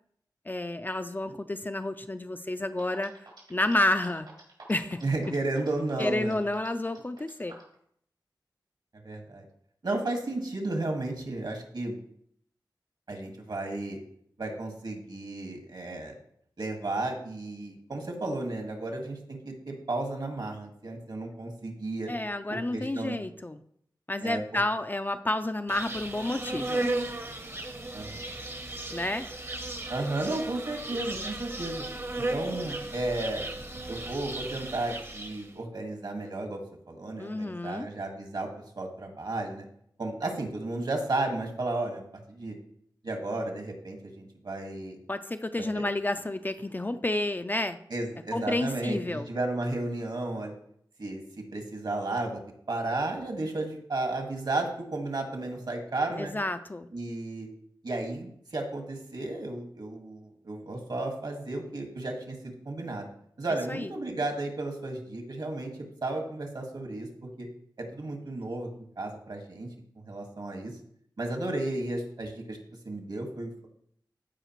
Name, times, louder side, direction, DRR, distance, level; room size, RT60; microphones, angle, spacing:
voice 1, 0.5-3.1 3.5-4.3 4.7-5.0 6.0-7.6 22.1-23.6 24.1-26.9 28.9-29.3 37.2-37.9 45.1-47.8 48.3-49.3 56.2-56.9 63.7-63.9, left 1 dB, 25° left, 9 dB, 0.4 m, -30 dB
sound 1, 2.8-7.7, right 3 dB, 85° right, 3.5 m, -50 dB
voice 2, 5.0-6.4 9.0-9.5 9.8-11.9 13.1-14.0 14.4-16.1 16.6-22.1 22.5-23.2 24.2-24.4 27.9-28.2 29.9-31.8 32.1-33.4 33.9-38.5 38.7-39.6 40.0-42.0 42.3-42.6 43.0-45.0 45.6-45.8 47.9-50.5 51.0-52.4 52.7-56.3 56.9-57.5 57.8-63.1 63.4-67.5 67.8-68.7 69.0-69.7 70.1-70.7 71.2-72.6 72.8-73.7, right 2 dB, 65° right, 3 dB, 1.8 m, -33 dB
Insect, 25.7-35.5, right 2 dB, 30° right, 0.8 m, -35 dB
14.5 x 4.9 x 3.1 m, 0.67 s
wide cardioid pair, 75°, 8 cm